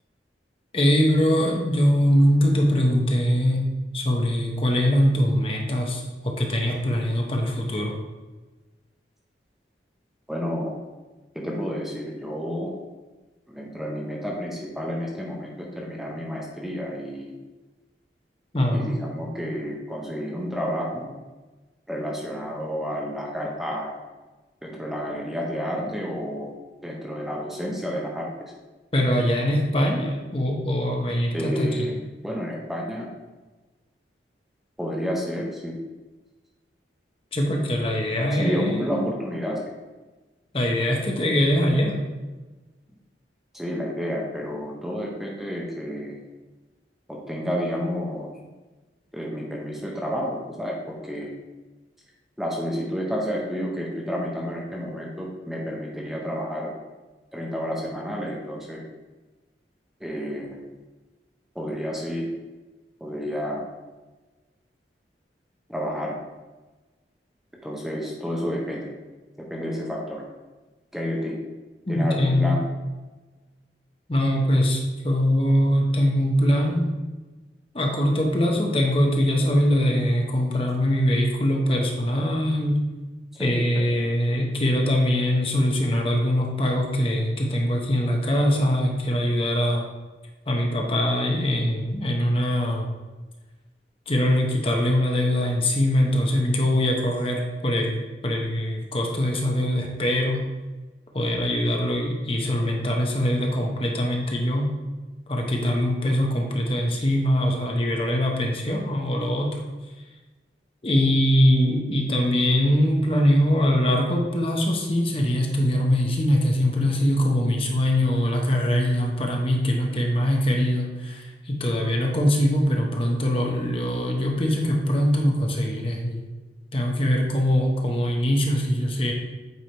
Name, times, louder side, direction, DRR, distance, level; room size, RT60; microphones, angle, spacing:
voice 1, 0.7-3.6 3.9-7.9 18.5-18.9 28.9-31.9 37.3-39.1 40.5-42.0 71.9-72.6 74.1-76.9 77.7-82.8 83.4-89.8 90.5-92.9 94.1-100.4 101.1-104.7 105.3-109.6 110.8-126.2 126.7-129.1, equal, 30° left, 1 dB, 1.0 m, -22 dB
voice 2, 10.3-10.7 11.4-12.7 13.5-17.3 18.7-21.1 21.9-23.9 24.6-26.5 26.8-28.3 31.3-31.9 32.2-33.1 34.8-35.8 38.3-39.6 43.5-46.2 47.1-48.3 49.1-50.8 51.0-51.3 52.4-56.7 57.3-58.8 60.0-60.6 61.5-62.3 63.0-63.6 65.7-66.1 67.6-68.9 69.5-70.2 70.9-71.3 71.9-72.6 83.4-83.6 83.9-84.0, equal, ahead, -2 dB, 0.8 m, -30 dB
8.2 x 3.5 x 4.4 m, 1.2 s
head